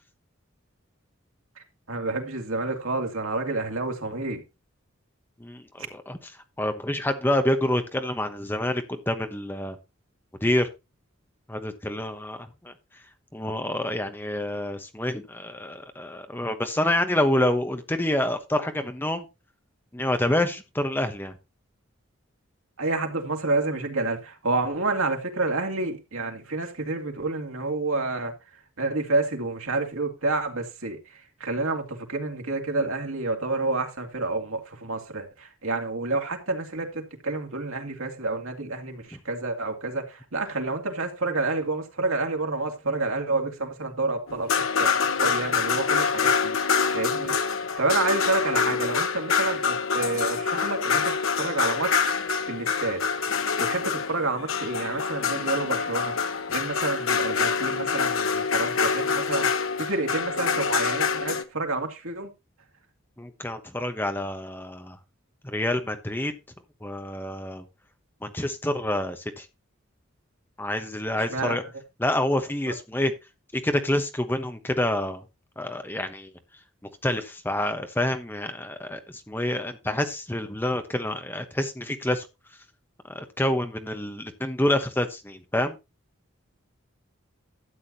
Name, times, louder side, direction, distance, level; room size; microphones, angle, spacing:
voice 1, 1.9-4.4 5.8-5.9 22.8-28.3 28.8-31.0 31.4-46.6 46.9-47.3 47.8-52.1 52.5-53.0 53.6-56.1 56.5-59.5 59.8-62.3 71.2-71.6, right 3 dB, 90° right, 2.5 m, -29 dB
voice 2, 5.4-6.2 6.6-9.7 10.4-10.7 11.5-12.7 13.3-19.2 19.9-21.3 63.2-65.0 65.4-66.3 66.8-67.6 68.2-69.5 70.6-71.6 72.0-73.1 73.5-75.2 75.6-76.3 77.0-79.0 79.3-82.3 83.1-85.8, left 1 dB, 10° left, 1.0 m, -27 dB
sound 1, 44.3-61.4, left 5 dB, 80° left, 1.1 m, -26 dB
12.5 x 8.7 x 2.8 m
head